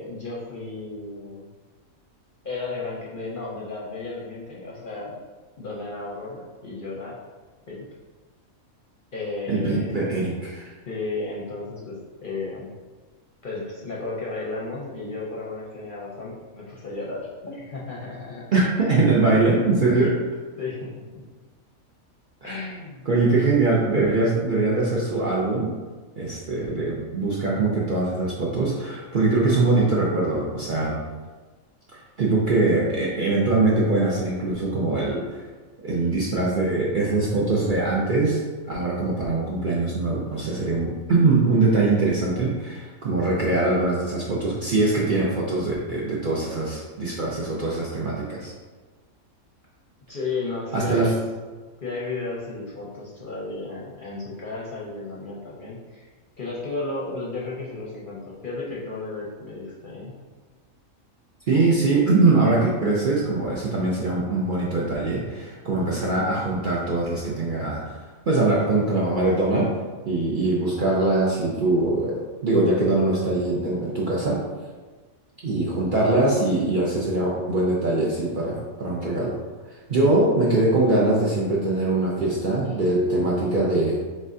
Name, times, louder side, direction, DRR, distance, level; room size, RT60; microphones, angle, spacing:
voice 1, 0.0-1.5 2.4-5.1 5.6-7.2 7.7-7.9 9.1-10.0 10.9-12.7 13.4-18.4 20.0-20.3 20.6-21.2 22.4-23.0 23.4-23.5 50.1-51.1 51.8-56.1 56.4-60.1, left 3 dB, 50° left, -5 dB, 0.7 m, -33 dB
voice 2, 9.5-10.6 18.5-20.2 22.4-22.6 23.1-25.7 26.2-31.0 31.9-35.4 35.8-48.5 50.7-51.1 61.5-68.0 68.3-69.7 70.1-74.4 75.4-79.4 79.9-84.0, right 2 dB, 55° right, -5 dB, 0.6 m, -22 dB
6.1 x 2.5 x 2.6 m, 1.3 s
omnidirectional pair, 1.4 m